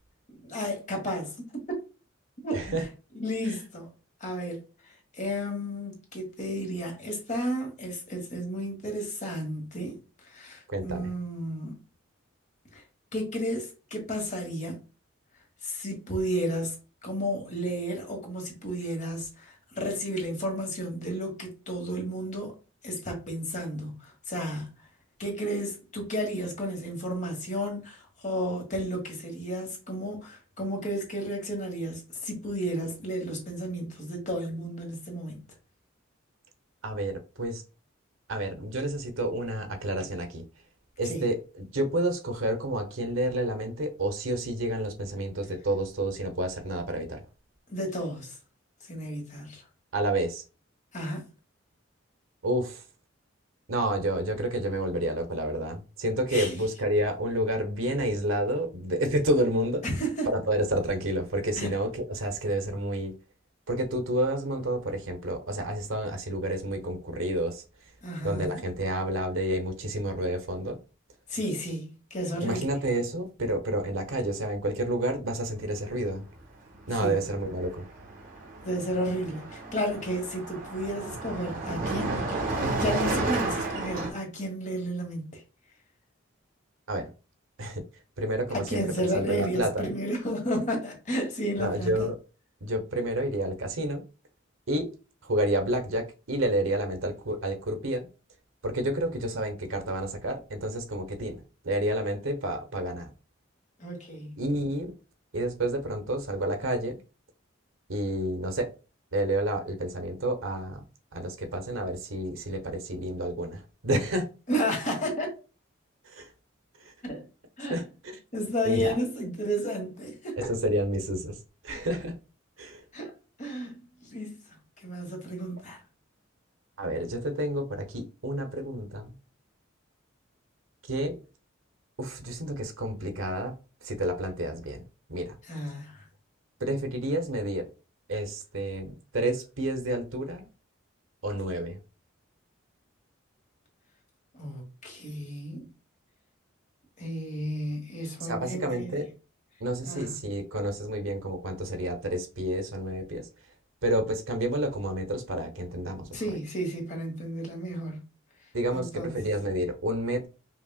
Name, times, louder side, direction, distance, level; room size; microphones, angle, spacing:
voice 1, 0.4-1.8 2.4-2.8 3.1-3.9 4.2-11.7 12.7-12.8 13.1-14.8 15.6-16.7 17.0-22.5 22.8-24.7 25.2-35.4 41.1-41.2 47.7-48.3 48.9-49.6 50.9-51.2 56.3-56.6 59.8-60.3 61.6-61.7 68.0-68.6 71.3-72.6 77.0-77.2 78.6-82.5 82.8-85.4 88.5-92.1 103.8-104.4 114.5-115.3 117.0-117.2 117.6-117.8 118.3-120.5 122.9-123.1 123.4-123.7 124.0-124.3 124.8-125.8 135.5-136.1 144.3-145.7 147.0-148.9 149.8-150.1 156.1-158.1 158.7-159.1, equal, 35° left, 1.6 m, -32 dB
voice 2, 2.5-2.8 3.4-3.6 10.7-11.1 30.8-30.9 36.8-37.6 38.3-40.4 41.0-47.2 49.9-50.4 52.4-52.8 53.7-59.8 60.2-63.2 63.7-67.6 68.2-70.8 72.4-76.3 76.9-77.9 86.9-87.1 87.6-87.8 88.2-89.9 91.6-92.2 92.6-94.0 94.7-94.9 95.2-98.1 98.6-103.1 104.4-104.9 105.3-107.0 107.9-108.7 109.1-110.8 111.1-114.3 116.0-116.3 116.8-116.9 117.7-118.2 118.6-119.0 120.4-121.4 121.6-122.2 122.6-122.8 126.8-129.2 130.9-131.2 132.0-133.5 133.8-135.4 136.6-137.7 138.1-140.5 141.2-141.8 148.3-149.1 149.6-153.3 153.8-156.2 158.5-160.3, right 1 dB, 75° right, 1.1 m, -30 dB
Car passing by, 76.6-76.8 77.1-84.1, right 2 dB, 45° right, 1.9 m, -32 dB
5.7 x 2.8 x 2.4 m
head